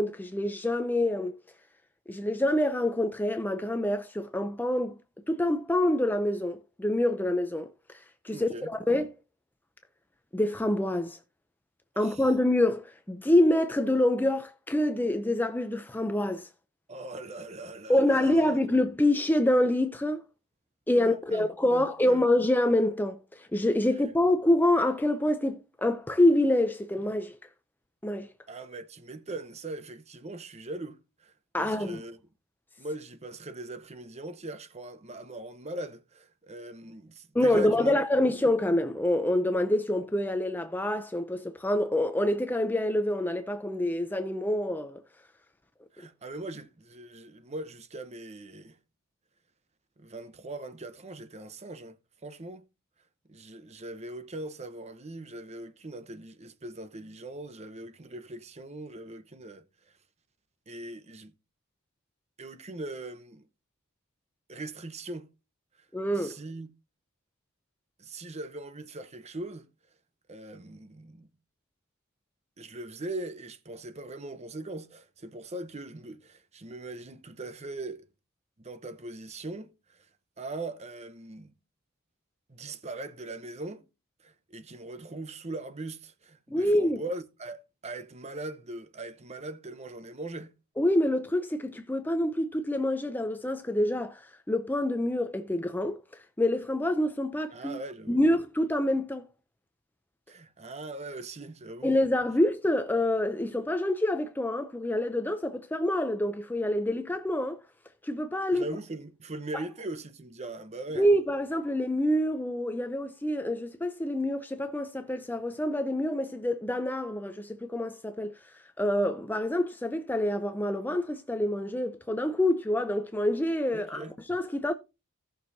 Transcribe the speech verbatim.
que je l'ai jamais, je l'ai jamais rencontré, ma grand-mère, sur un pan, tout un pan de la maison, de mur de la maison. Tu sais, okay. Il y avait des framboises, un pan de mur, dix mètres de longueur, que des, des arbustes de framboises. Oh là là là on là allait là. Avec le pichet d'un litre et un, et encore, et on mangeait en même temps. Je n'étais pas au courant à quel point c'était un privilège, c'était magique. Magique. Ah, mais tu m'étonnes, ça, effectivement, je suis jaloux. Parce ah. que moi, j'y passerais des après-midi entières, je crois, à me rendre malade. Euh, non, on demandait la permission quand même. On, on demandait si on peut aller là-bas, si on peut se prendre. On, on était quand même bien élevés, on n'allait pas comme des animaux. Euh... Ah, mais moi, j'ai, j'ai, moi jusqu'à mes vingt-trois vingt-quatre ans, j'étais un singe, hein. Franchement. J'avais aucun savoir-vivre, j'avais aucune espèce d'intelligence, j'avais aucune réflexion, j'avais aucune... Euh, et, et aucune euh, restriction. Mmh. Si, si j'avais envie de faire quelque chose, euh, je le faisais et je pensais pas vraiment aux conséquences. C'est pour ça que je me, je m'imagine tout à fait dans ta position à... Euh, disparaître de la maison et qui me retrouve sous l'arbuste de oui. framboise à, à être malade de, à être malade tellement j'en ai mangé. Oui, mais le truc, c'est que tu pouvais pas non plus toutes les manger dans le sens que déjà, le pan de mûr était grand, mais les framboises ne sont pas ah, ouais, mûres tout en même temps. Ah ouais, aussi, j'avoue. Et les arbustes, euh, ils sont pas gentils avec toi, hein. Pour y aller dedans, ça peut te faire mal, donc il faut y aller délicatement, hein. Tu peux pas aller... J'avoue, il faut, faut le mériter aussi, tu me diras. Bah ouais. Oui, par exemple, les murs, où il y avait aussi, je sais pas si c'est les murs, je sais pas comment ça s'appelle, ça ressemble à des murs, mais c'est d'un arbre, je sais plus comment ça s'appelle. Euh, par exemple, tu savais que tu allais avoir mal au ventre si tu allais manger trop d'un coup, tu vois, donc tu mangeais okay. en sachant ce qui t'a...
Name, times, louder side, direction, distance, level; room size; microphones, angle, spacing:
voice 1, 0.0-1.4 2.1-5.0 5.3-9.1 10.3-11.2 12.0-16.5 17.9-20.2 20.9-27.4 28.0-28.3 31.5-32.0 37.3-45.0 65.9-66.4 86.5-87.0 90.8-96.0 96.4-97.8 98.1-99.3 101.8-107.6 108.0-108.7 111.0-118.3 118.8-124.7, left 1 dB, 10° left, 0.4 m, -26 dB
voice 2, 8.3-8.7 11.9-12.2 16.9-18.5 20.9-22.2 28.5-32.2 32.8-37.9 45.9-48.8 50.0-52.0 52.2-52.6 53.3-59.6 60.7-61.3 62.4-63.4 64.5-65.3 66.1-66.7 68.0-69.7 70.3-71.3 72.6-78.1 78.6-80.0 80.4-81.5 82.5-83.8 84.2-90.5 97.5-98.2 100.3-102.0 108.5-111.1 123.7-124.1, right 2 dB, 30° right, 0.8 m, -40 dB
17.0 x 6.3 x 2.7 m
head